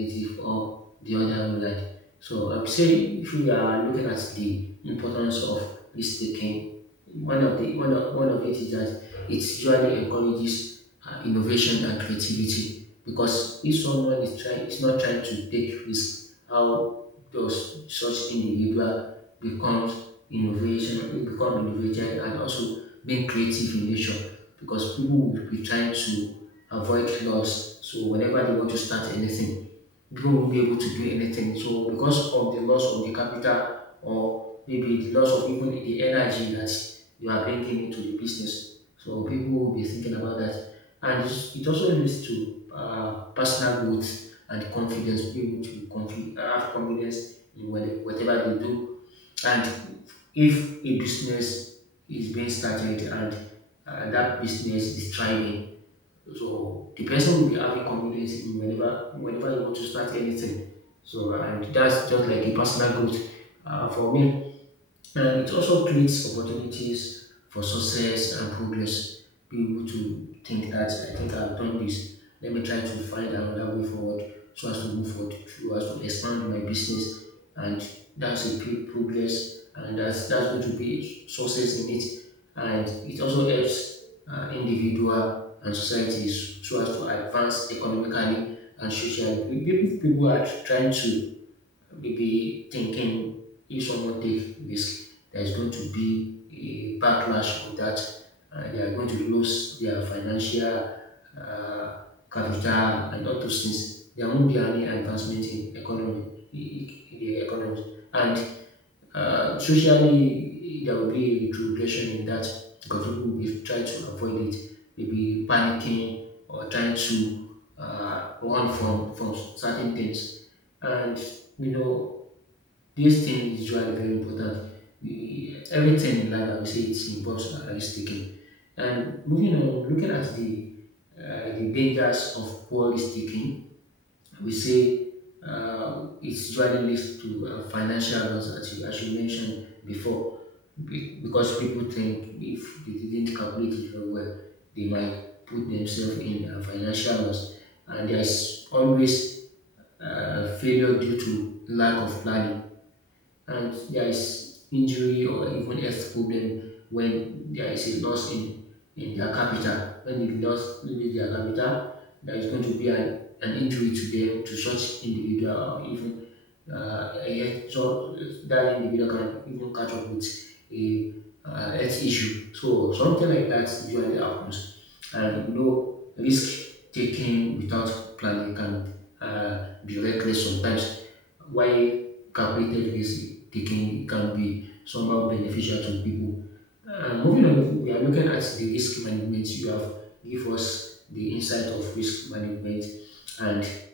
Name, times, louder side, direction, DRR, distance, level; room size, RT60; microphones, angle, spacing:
voice 1, 0.0-1.8 2.2-5.7 5.9-6.7 7.1-10.7 11.0-12.7 13.0-16.2 16.5-16.9 17.3-19.1 19.4-24.3 24.6-26.3 26.7-29.7 30.1-36.9 37.2-38.7 39.0-40.6 41.0-47.2 47.5-48.9 49.4-49.9 50.3-51.7 52.1-53.4 53.9-55.7 56.3-60.6 61.1-64.4 65.1-67.2 67.5-69.1 69.5-72.1 72.4-74.3 74.6-77.2 77.6-77.9 78.2-82.2 82.5-91.3 91.9-93.3 93.7-95.0 95.3-98.2 98.5-101.0 101.3-102.0 102.3-106.2 106.5-107.8 108.1-108.6 109.1-114.6 115.0-117.5 117.8-120.4 120.8-121.3 121.6-122.1 123.0-128.3 128.8-130.7 131.2-133.6 134.3-135.1 135.4-140.3 140.8-144.3 144.7-145.2 145.5-147.5 147.9-149.3 150.0-152.6 153.5-158.7 159.0-161.9 162.2-166.2 166.7-171.1 171.4-174.7 175.0-175.8 176.2-178.9 179.2-181.0 181.4-182.0 182.3-186.4 186.8-189.9 190.2-193.8, equal, 80° left, -1 dB, 6.5 m, -26 dB
20.5 x 12.5 x 4.3 m, 0.69 s
head